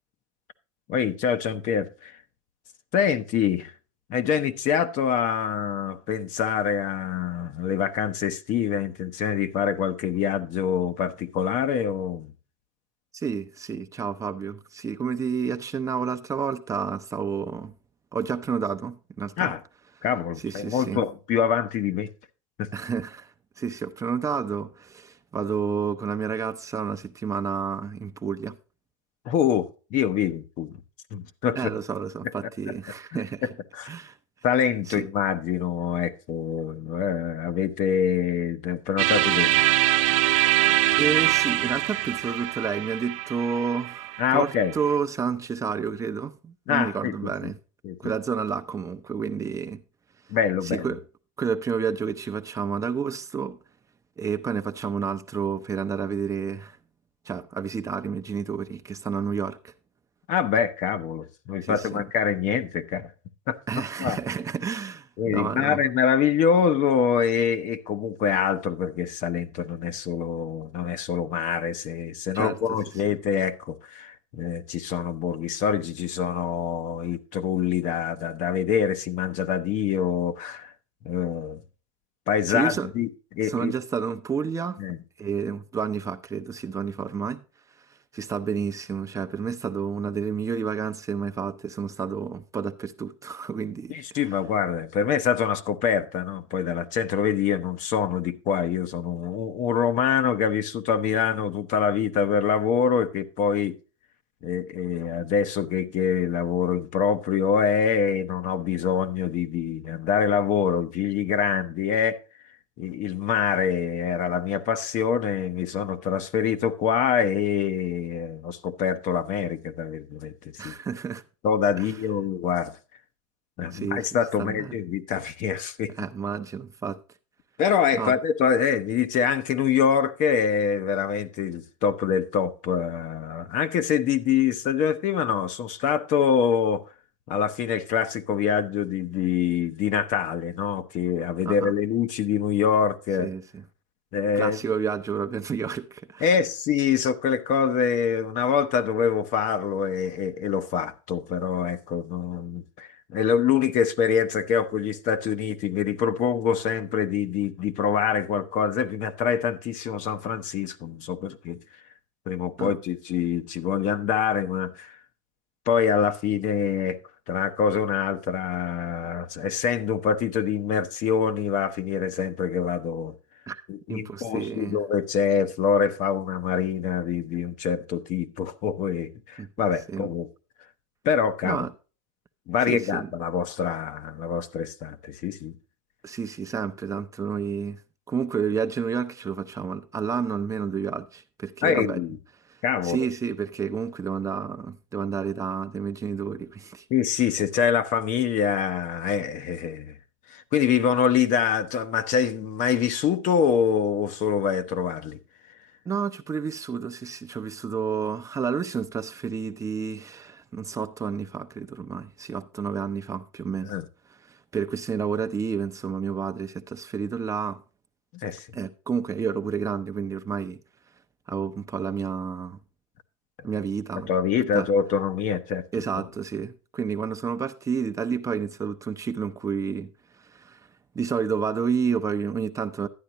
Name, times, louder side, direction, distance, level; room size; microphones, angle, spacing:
voice 1, 0.9-2.2 2.9-3.7 4.1-12.3 19.4-19.6 20.0-22.1 22.6-22.7 29.3-30.8 31.1-31.7 32.2-32.3 33.1-33.2 33.7-33.9 34.4-39.6 44.2-44.7 46.7-47.5 47.8-48.1 50.3-50.9 60.3-63.1 63.5-63.6 64.0-64.2 65.2-80.7 81.0-81.6 82.3-83.1 83.3-83.7 84.8-85.0 93.9-103.8 104.4-112.2 112.8-120.7 121.4-122.8 123.6-125.9 127.6-136.8 137.3-143.3 144.1-144.6 146.2-161.6 162.3-165.0 165.7-167.0 167.3-173.1 173.7-180.3 181.0-181.7 182.5-185.6 191.6-192.2 192.6-193.0 196.9-199.9 200.3-205.2 213.6-213.9 218.1-218.5 223.4-223.5 224.1-225.6, left 8 dB, 50° left, 0.8 m, -25 dB
voice 2, 13.1-17.7 18.1-19.5 20.4-21.0 22.7-28.6 31.6-33.5 33.8-34.2 34.9-35.1 41.0-47.6 48.0-49.8 50.6-51.0 51.4-53.6 54.2-56.8 57.3-59.7 61.6-62.0 63.7-65.8 72.3-72.6 82.5-82.9 83.4-84.8 85.2-87.4 88.1-94.2 120.6-121.2 121.8-121.9 123.7-124.1 124.4-124.7 126.0-127.0 128.0-128.1 141.5-141.8 143.2-143.6 144.4-146.3 162.6-162.8 173.5-173.6 173.9-174.8 179.4-179.5 179.9-180.1 181.4-181.7 182.7-183.1 186.0-187.8 188.1-192.0 192.8-196.9 205.9-213.7 214.3-217.6 218.5-220.6 221.3-222.6 223.4-224.1 224.4-224.7 225.7-229.9 230.2-230.6 230.9-232.9, right 6 dB, 20° right, 0.6 m, -30 dB
sound 1, 39.0-44.9, right 16 dB, 85° right, 0.7 m, -23 dB
11.5 x 9.2 x 2.8 m
supercardioid pair, 130°, 17 cm